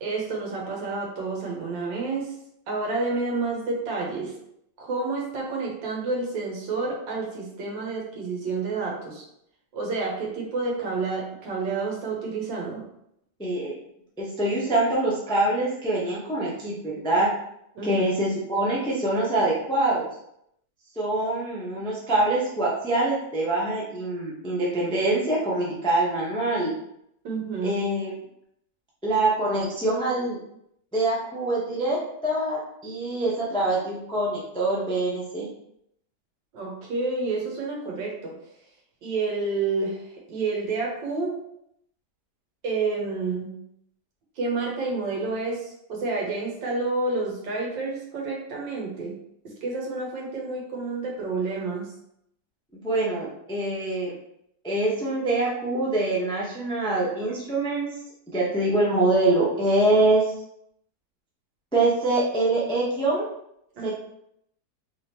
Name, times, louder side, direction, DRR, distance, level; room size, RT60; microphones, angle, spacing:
voice 1, 0.0-2.3 2.7-4.3 4.8-9.2 9.7-12.8 17.7-18.1 27.2-27.8 36.5-38.3 39.0-41.4 42.6-43.5 44.4-49.2 49.4-51.9 63.8-63.9, right 3 dB, 85° right, -2 dB, 1.7 m, -29 dB
voice 2, 13.4-13.7 14.2-17.3 17.8-20.1 21.0-26.7 27.6-28.1 29.0-30.4 30.9-35.5 52.8-54.1 54.6-57.9 58.3-60.2 61.7-63.3 63.8-63.9, right 2 dB, 5° left, -6 dB, 0.4 m, -24 dB
3.5 x 3.4 x 2.9 m, 0.76 s
omnidirectional pair, 1.9 m